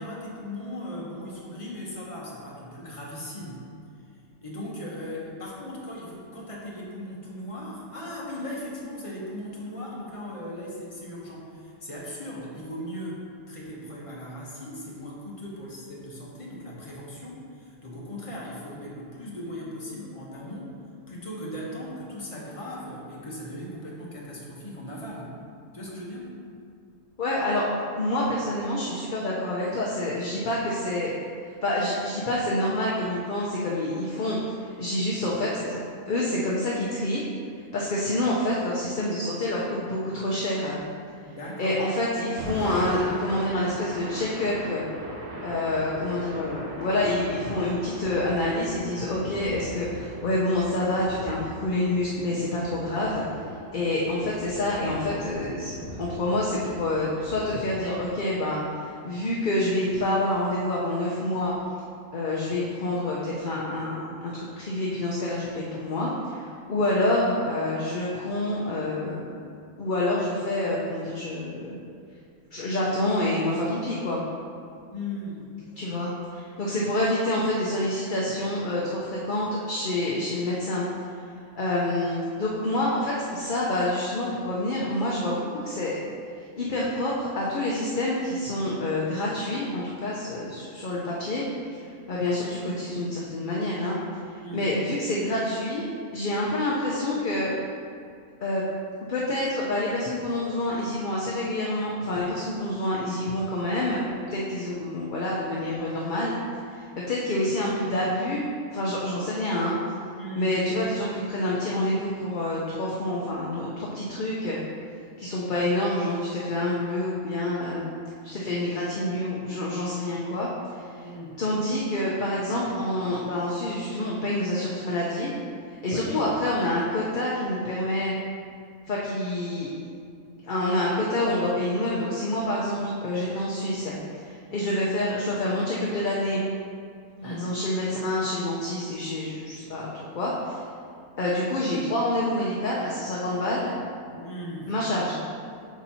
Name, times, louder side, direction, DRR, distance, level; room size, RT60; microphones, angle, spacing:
voice 1, 0.0-3.6 4.4-13.2 13.5-20.7 21.1-25.3 25.7-26.3 41.3-41.8 74.9-75.5 94.4-94.7 110.1-110.6 121.0-121.4 125.9-126.1 137.1-137.5 144.2-144.7, left 1 dB, 25° left, -4 dB, 1.1 m, -38 dB
voice 2, 27.2-31.1 31.6-35.8 36.1-37.2 37.7-40.8 41.6-44.8 45.4-53.2 53.7-55.7 56.0-61.5 62.1-69.4 69.8-71.8 72.5-74.2 75.8-80.9 81.5-86.0 86.6-91.4 91.8-94.0 94.3-95.8 96.1-97.5 98.4-98.6 99.1-104.0 104.3-106.4 106.7-108.4 108.7-109.8 110.4-114.6 115.2-117.9 118.2-120.5 120.7-121.0 121.4-125.3 125.8-128.1 128.9-129.8 130.4-136.4 137.2-140.6 141.2-143.7 144.7-145.2, left 1 dB, 45° left, -5 dB, 0.7 m, -27 dB
Thunder / Rain, 42.2-58.5, equal, 55° right, 1.3 m, -39 dB
6.0 x 4.1 x 4.2 m, 2.3 s
omnidirectional pair, 1.4 m